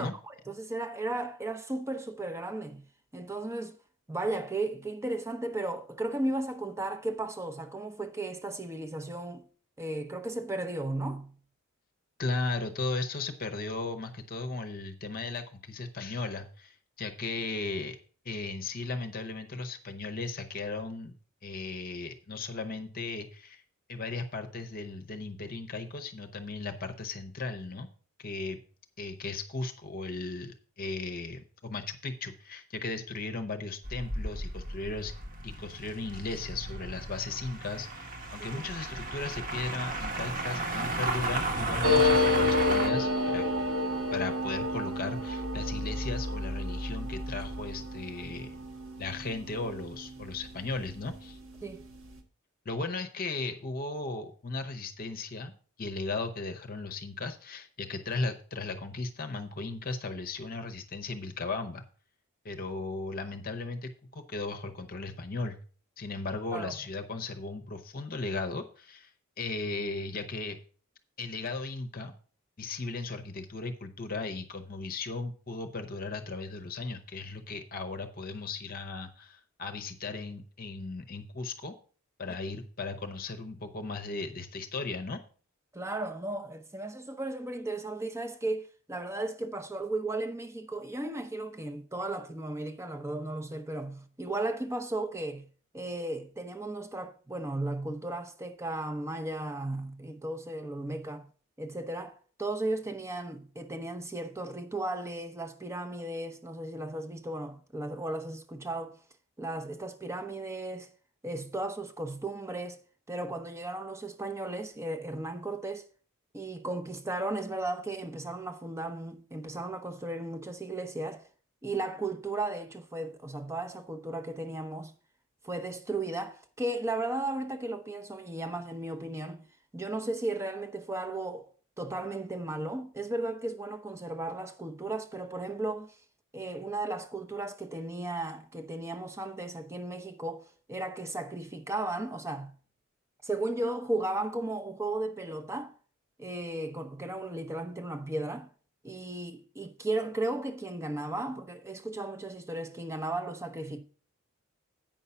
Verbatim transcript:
Entonces era, era, era súper, súper grande. Entonces, vaya, qué, qué interesante, pero creo que me ibas a contar qué pasó, o sea, cómo fue que esta civilización, eh, creo que se perdió, ¿no? Claro, todo esto se perdió más que todo con el tema de la conquista española, ya que eh, en sí lamentablemente los españoles saquearon eh, no solamente eh, varias partes del, del Imperio Incaico, sino también la parte central, ¿no? Que, eh, que es Cusco o, el, eh, o Machu Picchu, ya que destruyeron varios templos y construyeron, y construyeron iglesias sobre las bases incas. Aunque muchas estructuras de piedra incaicas aún perduran, igualmente fueron destruidas para, para poder colocar las iglesias o la religión que trajo este, la gente o los, o los españoles, ¿no? Sí. Lo bueno es que hubo una resistencia y el legado que dejaron los incas, ya que tras la, tras la conquista, Manco Inca estableció una resistencia en Vilcabamba, pero lamentablemente Cusco quedó bajo el control español. Sin embargo, la Claro. ciudad conservó un profundo legado, eh, ya que el legado inca, visible en su arquitectura y cultura y cosmovisión, pudo perdurar a través de los años, que es lo que ahora podemos ir a, a visitar en, en, en Cusco para ir, para conocer un poco más de, de esta historia, ¿no? Claro, no, eh, se me hace súper, súper interesante y sabes que la verdad es que pasó algo igual en México y yo me imagino que en toda Latinoamérica, la verdad no lo sé, pero igual aquí pasó que eh, teníamos nuestra, bueno, la cultura azteca, maya y todos el olmeca, etcétera, todos ellos tenían, eh, tenían ciertos rituales, las pirámides, no sé si las has visto, bueno, las, o las has escuchado, las, estas pirámides, es, todas sus costumbres. Pero cuando llegaron los españoles, eh, Hernán Cortés, y conquistaron, es verdad que empezaron a fundar, mu- empezaron a construir muchas iglesias y la cultura, de hecho, fue, o sea, toda esa cultura que teníamos fue destruida, que la verdad ahorita que lo pienso, y ya más en mi opinión, yo no sé si realmente fue algo totalmente malo. Es verdad que es bueno conservar las culturas, pero por ejemplo, eh, una de las culturas que tenía, que teníamos antes aquí en México era que sacrificaban, o sea, según yo, jugaban como un juego de pelota, eh, con- que era un- literalmente una piedra. Y, y quiero, creo que quien ganaba, porque he escuchado muchas historias, quien ganaba lo sacrificaba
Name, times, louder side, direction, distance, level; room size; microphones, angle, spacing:
voice 1, 0.0-2.9 3.1-3.8 4.1-9.4 9.8-11.4 38.4-38.7 51.6-51.8 66.5-66.8 85.7-95.5 95.7-101.3 101.6-109.0 109.4-110.9 111.2-112.8 113.1-115.8 116.3-121.3 121.6-124.9 125.4-129.5 129.7-131.5 131.8-136.0 136.3-142.5 143.2-145.7 146.2-148.5 148.8-153.8, right 2 dB, 15° right, 0.7 m, -35 dB
voice 2, 12.2-18.0 18.2-21.1 21.4-23.6 23.9-27.9 28.2-28.6 29.0-35.1 35.4-43.4 44.1-48.6 49.0-51.4 52.6-55.5 55.8-61.8 62.4-65.6 66.0-70.6 71.2-72.1 72.6-81.7 82.2-85.2, left 3 dB, 40° left, 0.8 m, -36 dB
sound 1, 33.8-42.9, right 2 dB, 40° right, 1.2 m, -34 dB
sound 2, 41.8-51.0 51.3-51.4 51.6-52.1, left 2 dB, 65° right, 1.4 m, -30 dB
9.1 x 5.4 x 5.6 m
head